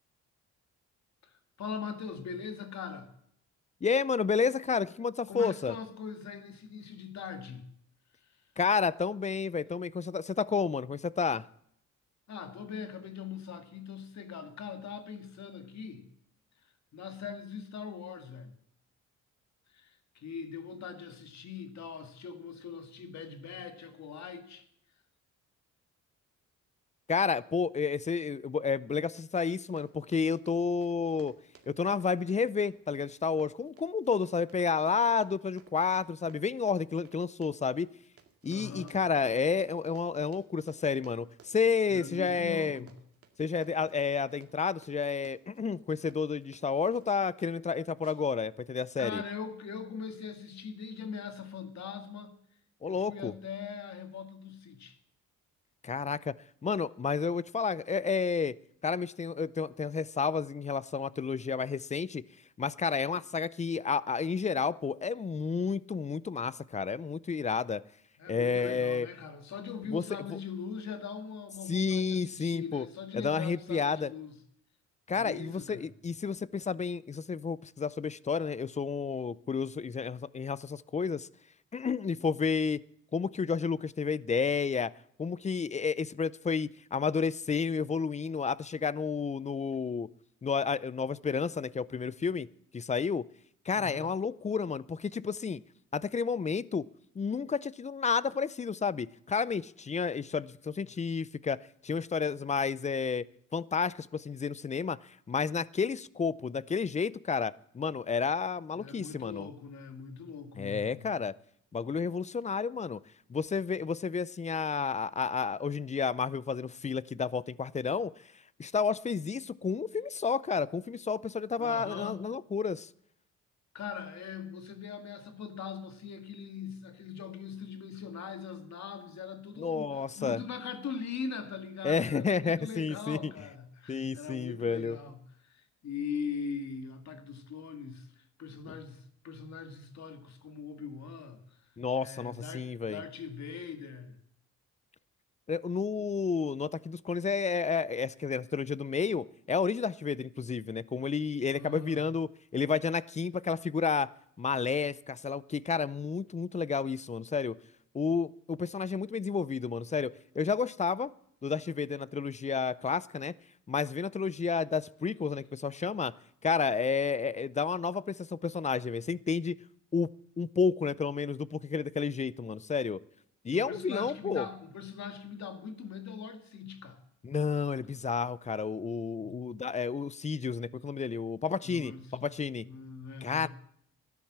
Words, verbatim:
Fala, Matheus, beleza, cara? E aí, mano, beleza, cara? O que que manda essa Como é que estão força? as coisas aí nesse início de tarde? Cara, tão bem, velho, tão bem. Como você tá, você tá como, mano? Como é que você tá? Ah, tô bem, acabei de almoçar aqui, tô sossegado. Cara, eu tava pensando aqui nas séries de Star Wars, velho. Que deu vontade de assistir e tal. Assisti algumas que eu não assisti, Bad Batch, Acolyte. Cara, pô, é, esse- é legal você citar isso, mano, porque eu tô. Eu tô na vibe de rever, tá ligado? Star Wars. Como, como um todo, sabe? Pegar lá do episódio quatro, sabe? Vem em ordem que, lan- que lançou, sabe? E, e, Aham. cara, é, é, uma, é uma loucura essa série, mano. Você É você já muito é. louco. Você já é, é adentrado? Você já é conhecedor de Star Wars ou tá querendo entrar, entrar por agora, é, pra entender a série? Cara, eu, eu comecei a assistir desde Ameaça Fantasma Ô, e fui louco. até a Revolta do Sith. Caraca, mano, mas eu vou te falar, é, é, claramente tem, eu tenho, tenho as ressalvas em relação à trilogia mais recente, mas, cara, é uma saga que, a- a- em geral, pô, é muito, muito massa, cara, é muito irada. É muito legal, né, É, cara? Só de ouvir os você, sabres de pô, luz já dá uma, uma vontade de sim, sim, assistir, né? pô, Só de é dar uma lembrar dos sabres de arrepiada. luz. Cara, É e isso, você, cara. e, e se você pensar bem, se você for pesquisar sobre a história, né? Eu sou um curioso em relação em relação a essas coisas, e for ver como que o George Lucas teve a ideia, como que e- esse projeto foi amadurecendo e evoluindo até chegar no, no, no A- A- Nova Esperança, né? Que é o primeiro filme que saiu. Cara, é uma Aham. loucura, mano, porque, tipo assim, até aquele momento, nunca tinha tido nada parecido, sabe? Claramente, tinha história de ficção científica, tinham histórias mais é, fantásticas, por assim dizer, no cinema, mas naquele escopo, daquele jeito, cara, mano, era É maluquice, muito mano. louco, né? É muito louco É, mesmo. cara, bagulho revolucionário, mano. Você vê, você vê assim, a, a- a- hoje em dia a Marvel fazendo fila que dá volta em quarteirão. Star Wars fez isso com um filme só, cara. Com um filme só, o pessoal já tava na- nas Aham. loucuras. Cara, é, você vê a Ameaça Fantasma, assim, aqueles, aqueles joguinhos tridimensionais, as naves, era tudo muito Nossa. na cartolina, tá ligado? Era É, muito sim, sim. legal, cara. Sim, Era sim, muito velho. legal. E Ataque dos Clones, personagens, personagens históricos como Obi-Wan, Nossa, é, nossa, sim, Dar- velho. Darth Vader. É, No, no Ataque dos Clones é, é, é essa, quer dizer, essa trilogia do meio é a origem do Darth Vader, inclusive, né? Como ele, ele acaba Aham. virando, ele vai de Anakin pra aquela figura maléfica, sei lá o quê. Cara, muito, muito legal isso, mano, sério. O, o personagem é muito bem desenvolvido, mano, sério. Eu já gostava do Darth Vader na trilogia clássica, né? Mas vendo a trilogia das prequels, né, que o pessoal chama, cara, é, é- é- dá uma nova apreciação ao personagem, velho. Você entende o, um pouco, né, pelo menos, do porquê que ele é daquele jeito, mano, sério. E E um é um personagem vilão, que me dá, pô. um personagem que me dá muito medo é o Lord Sith, cara. Não, ele é bizarro, cara. O, o, o, da- é, o Sidious, né? Qual é o nome dele? O Palpatine. Lord Sith. Palpatine. Hum, é, Cara,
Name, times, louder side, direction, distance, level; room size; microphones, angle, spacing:
voice 1, 1.2-3.1 5.3-7.6 12.3-16.1 16.9-18.5 19.7-24.6 38.4-39.0 41.9-42.9 49.0-52.3 52.8-55.0 68.2-74.4 75.1-75.9 93.7-94.2 108.8-111.2 121.6-122.2 123.7-141.6 141.9-144.2 151.5-152.0 173.5-177.0 179.2-179.5 181.6-182.3 182.6-183.5, left 6 dB, 65° left, 2.1 m, -41 dB
voice 2, 3.8-5.8 8.6-11.4 27.1-31.3 31.7-37.9 38.4-42.8 43.4-49.2 52.8-53.3 55.8-56.3 56.6-58.5 58.8-62.2 62.6-67.8 68.3-69.1 69.9-70.0 70.3-70.4 71.7-72.8 73.1-74.1 75.1-81.3 81.7-82.8 83.1-84.9 85.2-90.1 90.4-92.5 92.7-93.2 93.7-95.6 95.9-96.9 97.2-101.6 101.8-103.3 103.5-109.5 110.6-111.3 111.7-113.0 113.3-118.1 118.6-122.9 129.6-130.4 131.8-133.3 133.9-135.0 138.7-138.8 141.8-143.0 145.5-154.1 154.4-157.6 157.9-161.1 161.4-163.3 163.7-166.1 166.4-169.6 169.9-170.1 170.4-173.0 173.4-174.5 177.2-182.7 183.2-183.5, left 5 dB, 25° left, 0.5 m, -31 dB
Run, 29.5-47.1 47.4-47.7 48.0-48.4 48.7-48.8, right 6 dB, 50° right, 2.2 m, -60 dB
13.0 x 10.5 x 7.3 m
cardioid pair, 90°, 30 cm